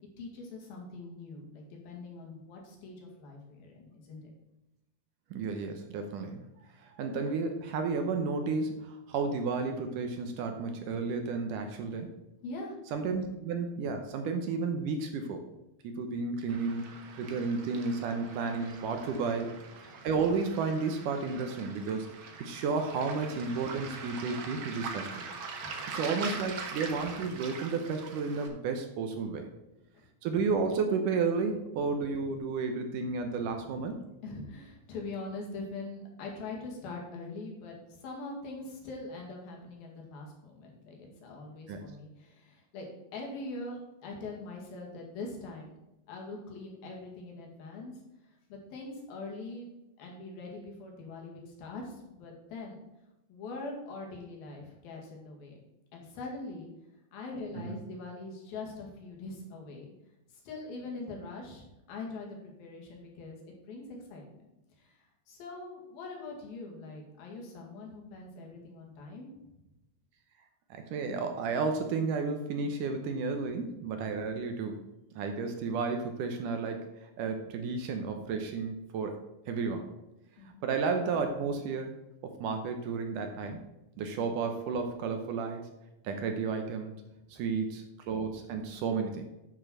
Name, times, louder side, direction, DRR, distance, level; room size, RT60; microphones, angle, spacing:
voice 1, 0.2-4.3 12.4-12.8 19.0-19.1 29.9-30.0 33.6-33.7 34.2-42.9 43.1-43.8 44.0-45.8 46.1-49.7 50.0-52.9 53.3-55.6 55.9-56.7 57.1-59.9 60.3-64.5 64.8-69.6 80.4-80.6 87.3-87.4, left 3 dB, 80° left, 0 dB, 3.9 m, -43 dB
voice 2, 5.3-6.5 6.8-12.1 12.9-15.5 15.8-19.5 20.0-22.1 22.4-25.3 25.9-29.5 30.2-34.0 41.7-41.8 57.7-57.8 70.7-74.8 75.2-79.9 80.6-82.0 82.2-83.6 84.0-85.7 86.0-87.0 87.3-89.3, right 4 dB, 70° right, 5 dB, 2.2 m, -32 dB
Waves surf, 16.5-28.5, right 4 dB, 85° right, 1.1 m, -43 dB
9.3 x 6.1 x 6.0 m, 0.93 s
omnidirectional pair, 4.2 m